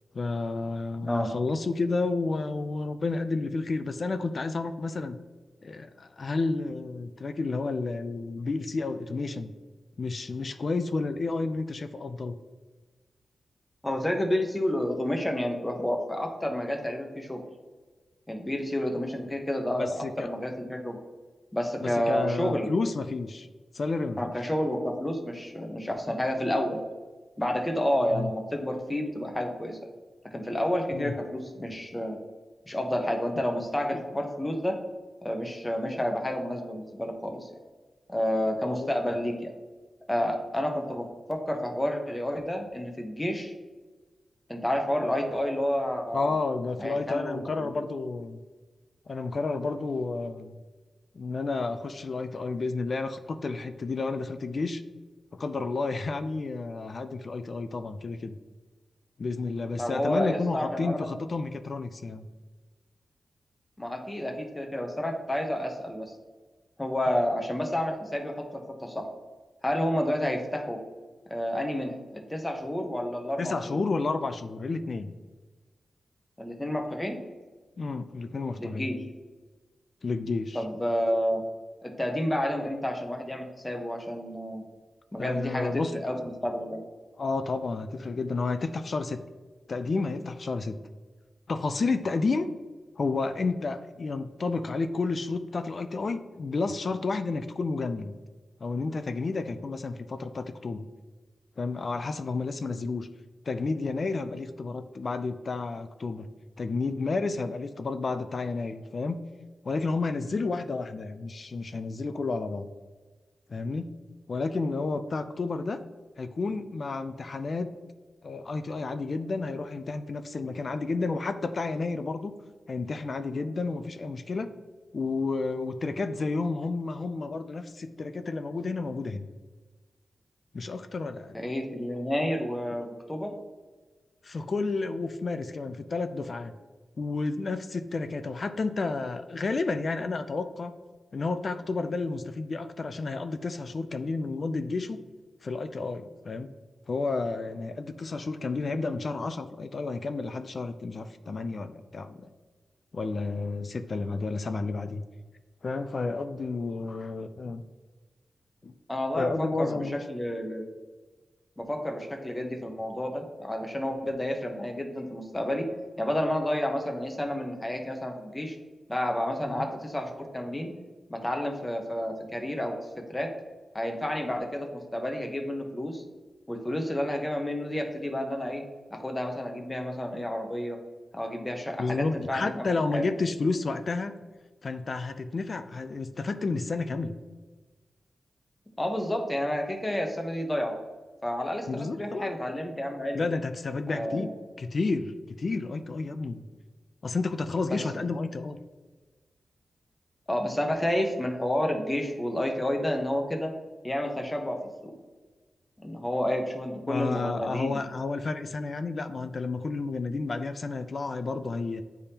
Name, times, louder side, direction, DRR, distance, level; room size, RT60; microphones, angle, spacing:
voice 1, 0.1-5.2 5.6-9.5 10.0-12.4 19.8-20.3 21.8-23.5 23.7-24.3 28.1-28.3 30.9-31.1 33.9-34.0 38.8-38.9 46.1-48.4 49.1-50.6 51.1-54.8 55.3-58.4 59.2-62.3 73.4-75.1 77.8-78.9 80.0-80.6 85.2-85.9 87.2-89.2 89.7-90.7 91.5-92.5 93.0-98.1 98.6-100.9 101.6-103.1 103.5-106.3 106.6-109.2 109.6-112.7 113.5-113.9 114.3-115.8 116.2-117.7 118.2-122.3 122.7-124.5 124.9-129.3 130.5-131.4 134.2-136.5 137.0-140.7 141.1-145.0 145.4-146.5 146.9-152.3 152.9-155.0 155.6-157.6 158.6-158.7 159.2-160.0 169.5-169.6 181.8-184.1 184.6-187.2 191.7-192.4 193.1-194.3 194.6-195.1 195.4-196.4 197.0-198.6 206.9-211.8, left 3 dB, 45° left, 9 dB, 0.3 m, -31 dB
voice 2, 13.8-17.4 18.3-21.0 21.5-22.7 24.2-26.8 27.4-29.8 30.2-32.2 32.7-34.8 35.2-37.5 38.1-39.5 40.1-43.5 44.5-46.3 46.8-47.7 59.8-61.1 63.8-66.1 66.8-68.3 68.8-69.0 69.6-70.8 71.3-73.8 76.4-77.2 78.6-79.0 80.5-81.4 81.8-84.6 85.1-86.2 86.4-86.8 131.3-133.3 158.9-160.6 161.6-165.7 166.0-168.6 168.9-170.7 171.1-173.3 173.7-176.0 176.5-178.6 178.9-180.8 181.1-183.1 188.8-190.7 191.2-193.2 193.9-194.3 197.9-198.0 200.3-203.5 203.8-204.9 205.8-207.8, left 1 dB, 15° left, 3 dB, 0.8 m, -30 dB
9.7 x 3.5 x 2.8 m, 1.3 s
wide cardioid pair, 135°, 0 cm